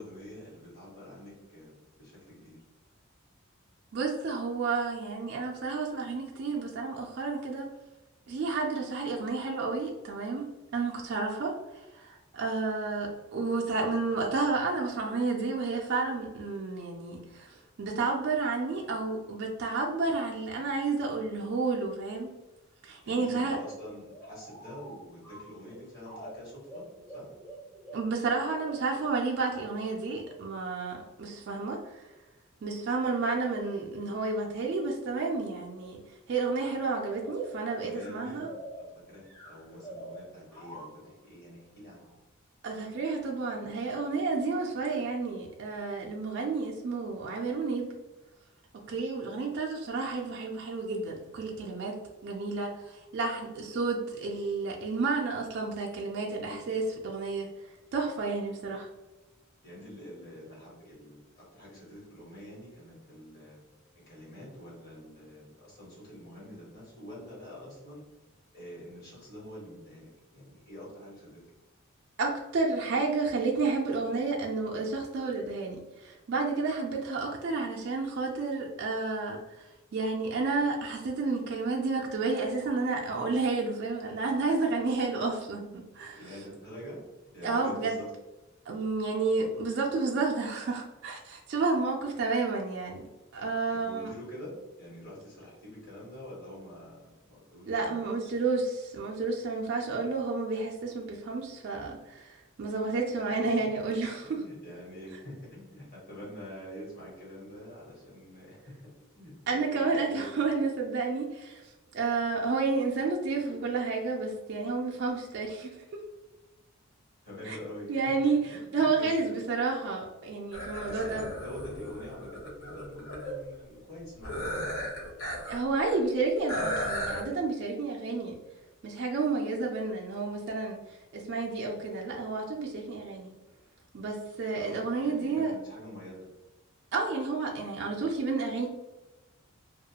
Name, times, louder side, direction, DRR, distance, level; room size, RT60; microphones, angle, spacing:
voice 1, 0.0-1.7 2.0-2.6 23.0-27.3 37.8-42.1 56.2-56.8 59.6-63.6 64.1-68.0 68.5-71.4 86.1-87.0 87.3-88.1 93.7-98.1 103.4-103.5 104.2-110.5 117.2-119.4 120.8-124.7 134.6-136.3, equal, 50° left, -6 dB, 1.2 m, -46 dB
voice 2, 3.9-7.7 8.3-10.5 10.7-11.5 11.9-22.3 22.8-23.6 27.9-32.1 32.6-36.0 36.3-38.5 42.6-47.9 48.7-57.5 57.9-58.9 72.2-86.2 87.4-88.0 88.7-93.0 93.3-94.1 97.7-104.5 109.5-111.6 111.9-115.7 117.5-117.6 117.9-121.3 125.5-128.4 128.8-130.8 131.1-133.3 133.9-135.5 136.9-138.7, right 4 dB, 50° right, -2 dB, 0.4 m, -31 dB
sound 1, 24.1-29.9 34.3-34.4 35.3-35.9 36.6-37.7 37.9-41.1 42.0-42.2, right 1 dB, 15° left, 0.6 m, -47 dB
sound 2, 120.5-123.3 124.2-125.6 125.9-126.0 126.5-127.3, equal, 75° left, 0.8 m, -35 dB
2.3 x 2.1 x 2.8 m, 1.1 s
head